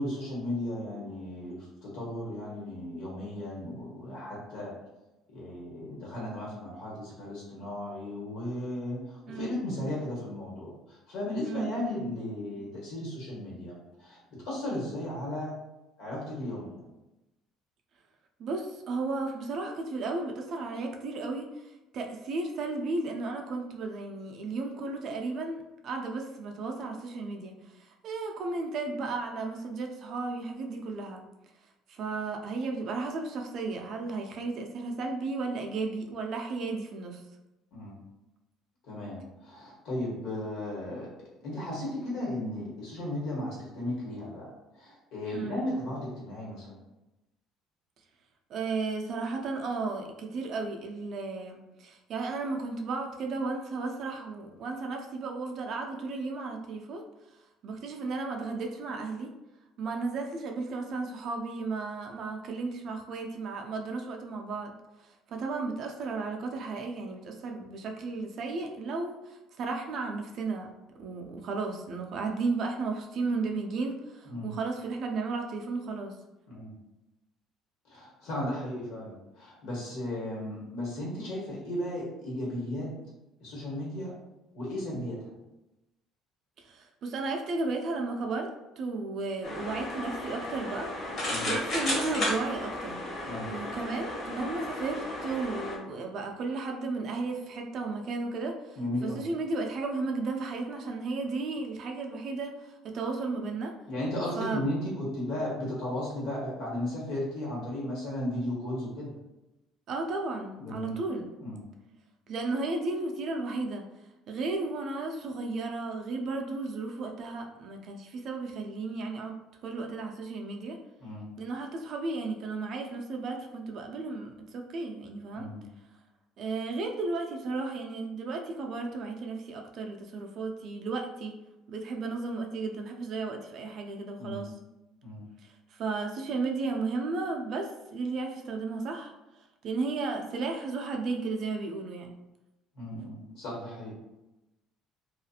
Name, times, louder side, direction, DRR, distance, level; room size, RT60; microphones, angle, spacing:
voice 1, 0.0-4.7 5.3-15.5 16.0-16.8 37.7-38.0 38.8-41.1 41.4-44.5 44.7-46.8 74.3-74.6 76.5-76.7 77.9-82.9 83.4-84.1 84.5-85.2 91.3-91.5 93.2-93.6 98.7-99.2 103.9-109.1 110.6-111.0 111.4-111.6 121.0-121.3 125.3-125.6 134.2-134.4 135.0-135.3 142.7-143.9, left 1 dB, 65° left, -5 dB, 1.2 m, -35 dB
voice 2, 18.4-31.2 31.9-37.2 45.3-45.6 48.5-57.1 57.6-59.3 59.8-70.7 71.0-76.2 86.6-88.5 88.8-90.9 91.2-93.0 93.5-103.7 104.3-104.7 109.9-111.3 112.3-113.8 114.3-120.8 121.4-125.5 126.4-131.4 131.7-134.5 135.4-139.1 139.6-142.2, right 3 dB, 45° right, 2 dB, 0.3 m, -34 dB
sound 1, 89.4-95.8, left 1 dB, 35° left, 0.8 m, -34 dB
2.4 x 2.4 x 2.7 m, 0.98 s
cardioid pair, 170°, 0 cm